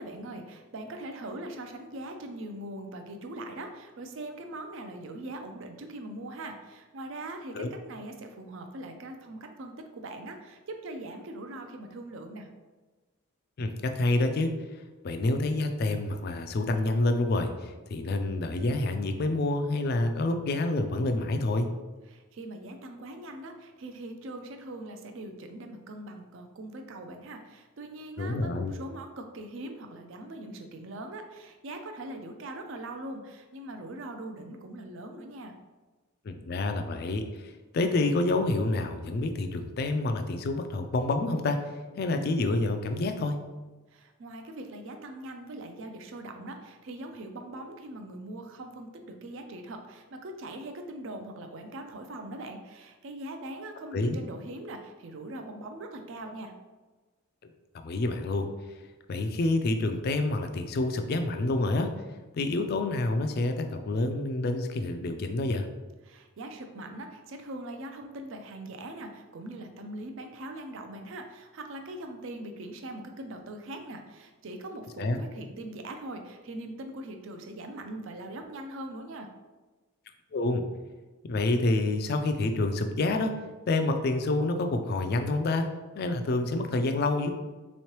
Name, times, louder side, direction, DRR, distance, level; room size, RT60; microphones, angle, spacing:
voice 1, 0.0-12.5 22.1-35.5 43.9-56.5 66.0-79.3, right 1 dB, 60° right, 5 dB, 0.4 m, -41 dB
voice 2, 13.6-14.5 15.0-21.7 28.2-28.7 36.2-41.6 42.0-43.4 53.9-54.2 57.8-58.5 59.1-61.9 62.3-65.7 75.0-75.2 80.3-80.6 81.2-83.3 83.7-85.7 86.0-87.3, left 2 dB, 45° left, 6 dB, 0.3 m, -28 dB
3.6 x 3.1 x 2.9 m, 1.2 s
head